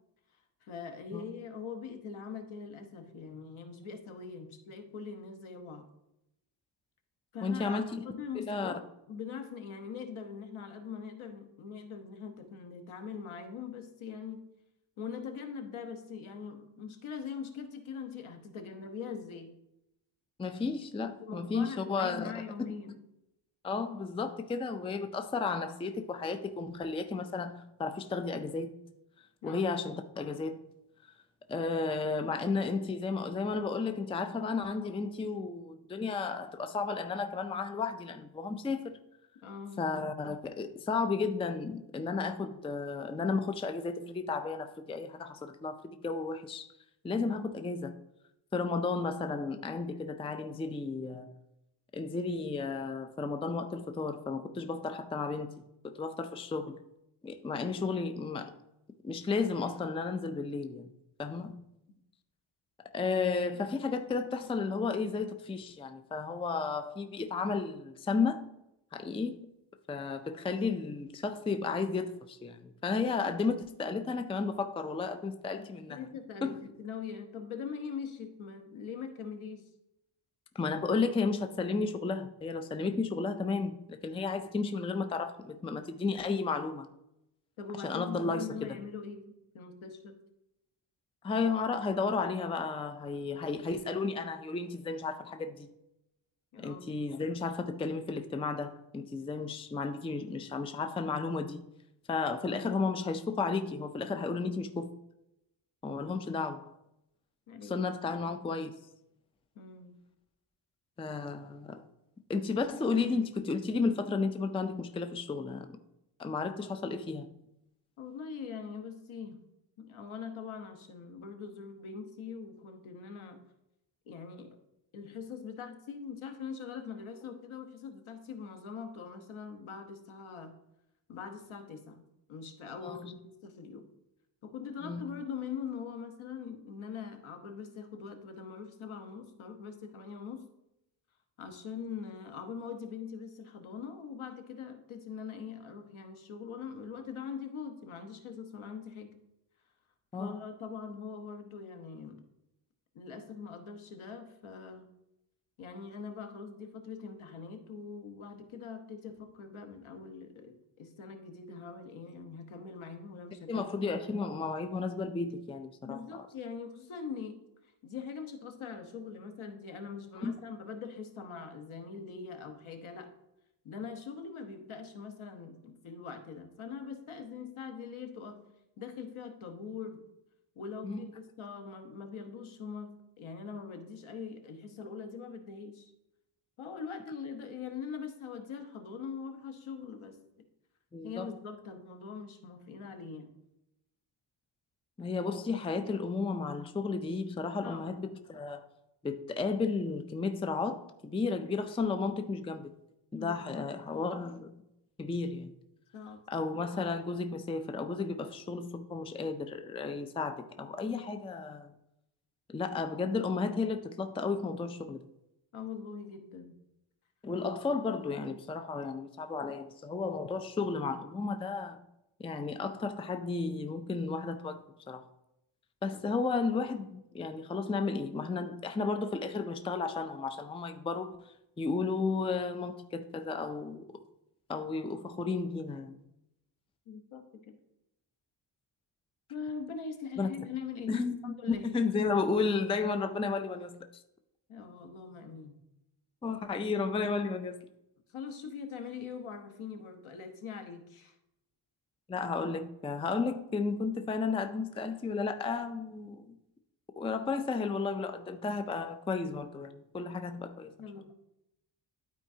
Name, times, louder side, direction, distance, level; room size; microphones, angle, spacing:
voice 1, 0.6-5.8 7.3-8.8 9.1-14.4 15.0-19.5 21.0-23.0 29.4-29.7 39.4-39.8 75.5-75.6 75.9-79.7 87.6-90.1 96.5-97.0 107.5-107.8 109.6-110.0 118.0-119.4 119.8-123.4 124.1-124.5 124.9-130.5 131.1-132.0 132.3-133.9 134.4-140.4 141.4-149.2 150.2-152.2 152.9-154.9 155.6-163.7 165.8-167.4 167.8-173.1 173.6-178.4 178.8-180.0 180.6-185.9 186.6-190.2 191.0-193.3 197.6-198.0 203.2-203.6 205.9-206.2 215.5-216.5 219.4-219.5 225.9-226.0 236.9-237.6 239.3-241.7 244.5-245.6 248.1-251.1 260.8-261.1, left 6 dB, 80° left, 1.2 m, -42 dB
voice 2, 7.4-8.0 8.3-8.7 20.4-22.3 23.6-28.8 29.4-30.6 31.5-39.0 39.8-46.7 47.0-47.9 48.5-51.3 51.9-55.5 55.8-56.8 57.2-58.5 59.0-60.9 61.2-61.6 62.9-68.4 68.9-69.4 69.9-76.1 76.4-76.6 80.6-86.9 87.7-88.8 91.2-95.7 96.6-101.6 102.1-104.9 105.8-106.7 107.6-108.8 111.0-111.8 112.3-115.8 116.2-117.3 132.8-133.1 134.8-135.0 150.1-150.4 163.5-166.3 170.2-170.4 180.8-181.0 190.9-191.3 195.0-198.6 199.0-202.7 203.1-204.5 205.0-205.5 206.3-211.7 212.5-215.1 217.2-221.8 222.2-225.1 225.8-233.9 234.5-236.0 240.2-240.3 240.9-243.9 246.2-247.6 252.1-256.3 257.0-260.7, left 4 dB, 15° left, 0.4 m, -33 dB
12.0 x 4.6 x 2.7 m
wide cardioid pair, 120°, 48 cm